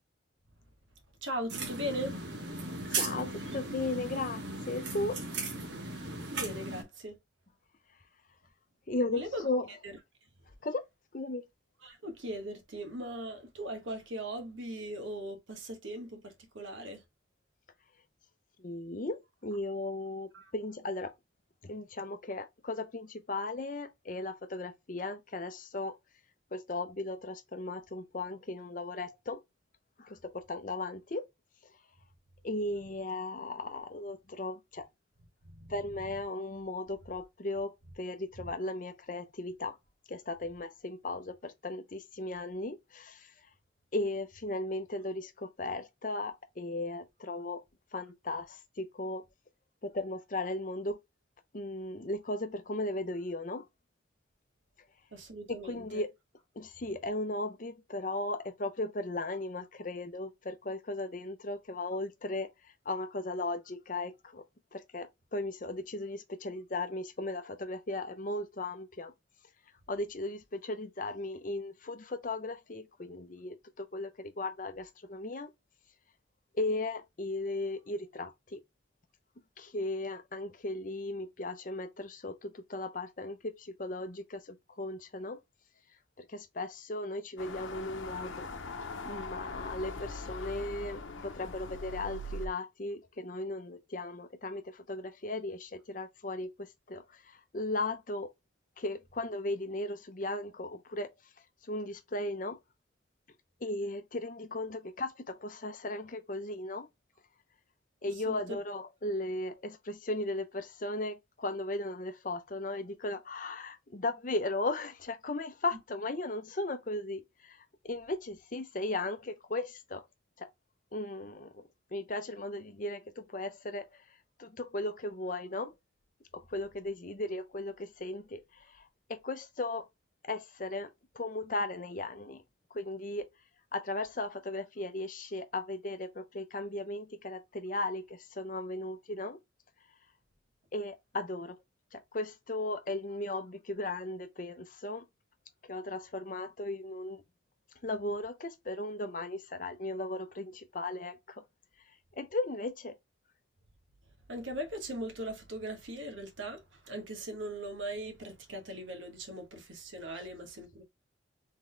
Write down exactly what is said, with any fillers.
Ciao, tutto bene? Ciao, tutto bene, grazie. Tu? Bene, grazie. Io Volevo adesso... chiederti, Cosa? Scusami. volevo chiederti, ma tu hai qualche hobby o passatempo particolare? Sì, io... princi- Allora, diciamo che cosa principale è la fotografia, che adesso questo hobby l'ho trasformato un po' anche in un lavoretto che sto portando avanti e eh, lo trovo, cioè, per me è un modo proprio per ritrovare la mia creatività, che è stata immessa in pausa per tantissimi anni e finalmente l'ho riscoperta e trovo fantastico poter mostrare al mondo mm, le cose per come le vedo io, no? E quindi Assolutamente. sì, è un hobby, però è proprio per l'anima, credo, per qualcosa dentro che va oltre a una cosa logica, ecco, perché poi mi so- ho deciso di specializzarmi, siccome la fotografia è molto ampia, ho deciso di specializzarmi in food photography, quindi tutto quello che riguarda la gastronomia e i, i ritratti, che anche lì mi piace mettere sotto tutta la parte anche psicologica, subconscia, no? Perché spesso noi ci vediamo in un modo, ma le persone potrebbero vedere altri lati che noi non notiamo e tramite fotografie riesci a tirar fuori questo lato che quando vedi nero su bianco oppure su un display, no? E ti rendi conto che caspita possa essere anche così, no? E io Assolutamente. adoro le espressioni delle persone quando vedono le foto, no? E dicono, "Ah, davvero? Cioè, come hai fatto? Ma io non sono così." E invece sì, sei anche questo. Cioè, mm, mi piace il modo di dire che tu puoi essere tutto quello che vuoi, no? O quello che desideri, o quello che senti. E questo essere può mutare negli anni. Quindi attraverso la fotografia riesci a vedere proprio i cambiamenti caratteriali che sono avvenuti, no? E adoro. Cioè, questo è il mio hobby più grande, penso, che ho trasformato in un lavoro che spero un domani sarà il mio lavoro principale, ecco. E tu invece? Anche a me piace molto la fotografia in realtà, anche se non l'ho mai praticata a livello, diciamo, professionale, ma sempre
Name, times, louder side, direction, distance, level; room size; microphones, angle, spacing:
voice 1, 1.2-2.2 6.0-7.2 9.1-9.4 9.8-9.9 11.8-17.0 20.3-20.5 35.4-35.7 55.1-56.0 108.1-108.6 154.3-160.8, right 1 dB, 85° right, 1.3 m, -39 dB
sound 1, 1.5-6.8, right 3 dB, 65° right, 1.4 m, -37 dB
voice 2, 2.9-5.2 8.9-9.7 10.6-10.8 11.1-11.4 18.6-21.1 21.6-26.0 26.5-29.4 30.0-31.3 32.4-34.9 35.7-39.8 40.1-43.3 43.9-47.6 47.9-49.2 49.8-51.0 51.5-53.7 55.5-56.1 56.6-62.5 62.9-64.4 64.7-69.1 69.9-75.5 76.5-78.6 79.6-85.4 86.2-88.5 89.0-98.3 98.8-101.1 101.7-102.6 103.6-106.9 108.0-120.0 120.4-120.5 120.9-121.6 121.9-123.8 124.4-125.7 126.3-128.4 128.7-128.8 129.1-129.9 130.3-132.4 132.7-133.2 133.7-139.4 140.7-141.6 141.9-145.0 145.6-147.2 147.8-151.4 152.2-152.9, left 2 dB, 45° left, 0.6 m, -36 dB
sound 2, 87.4-92.5, left 2 dB, 85° left, 0.8 m, -41 dB
3.9 x 3.6 x 3.2 m
head